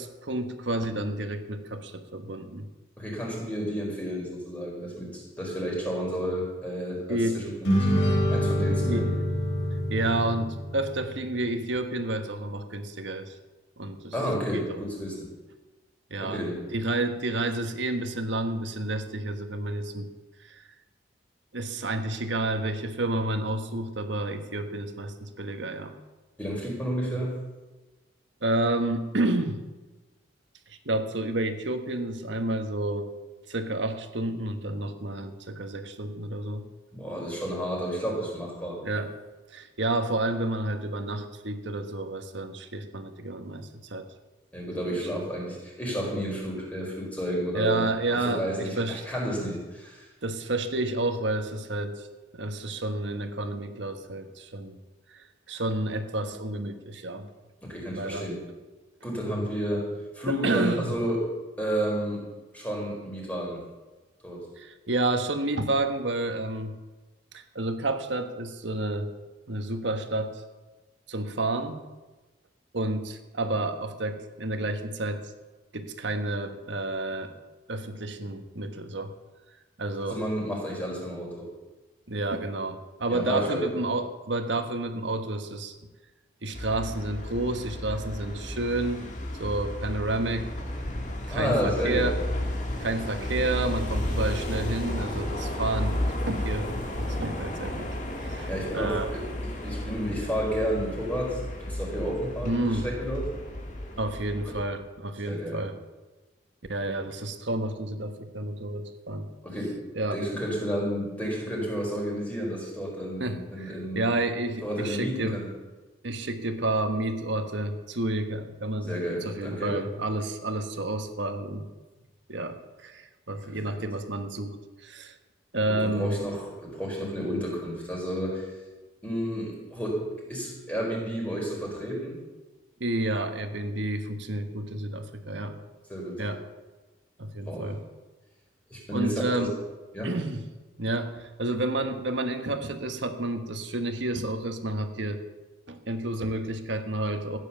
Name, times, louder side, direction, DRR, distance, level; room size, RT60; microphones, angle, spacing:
voice 1, 0.0-2.7 7.1-7.4 8.7-9.1 9.9-13.4 13.8-14.1 14.5-14.8 16.1-16.4 16.7-20.1 20.4-20.6 21.5-25.9 28.4-29.6 30.7-33.1 33.5-36.6 38.8-39.1 39.5-44.1 44.9-45.2 47.5-49.0 50.2-52.1 52.3-54.8 55.1-57.3 57.9-58.3 60.3-60.9 64.6-66.7 67.3-69.1 69.5-70.4 71.1-71.8 72.7-75.2 75.7-77.4 77.7-79.1 79.8-80.2 82.1-85.7 86.4-89.1 89.4-92.2 92.8-97.9 98.2-98.5 98.7-99.1 102.4-102.9 104.0-105.7 106.7-109.3 109.9-110.2 113.2-115.4 116.0-121.7 122.3-125.1 125.5-126.2 132.8-135.6 136.2-136.4 137.2-137.8 138.9-139.5 140.0-140.4 140.8-145.2 145.7-147.4, right 2 dB, 75° right, 7 dB, 1.5 m, -30 dB
voice 2, 3.0-7.9 8.3-9.1 14.1-15.3 16.2-16.6 26.4-27.3 36.9-38.8 44.5-50.1 57.6-58.4 59.0-59.9 60.1-61.2 61.6-62.2 62.5-63.6 64.2-64.4 80.1-81.5 83.1-83.8 91.3-92.1 98.5-99.3 99.6-103.2 104.5-104.6 105.2-105.6 109.4-109.8 110.1-114.1 114.6-115.5 118.9-119.8 123.5-123.8 125.7-128.5 129.0-130.0 130.3-132.1 135.9-136.2 137.5-137.7 138.7-139.5 139.9-140.1, equal, 5° left, -2 dB, 4.6 m, -31 dB
sound 1, 7.6-11.3, equal, 75° left, 4.9 m, -26 dB
sound 2, 86.5-104.6, left 1 dB, 40° left, 2.1 m, -33 dB
15.5 x 9.9 x 6.9 m, 1.2 s
head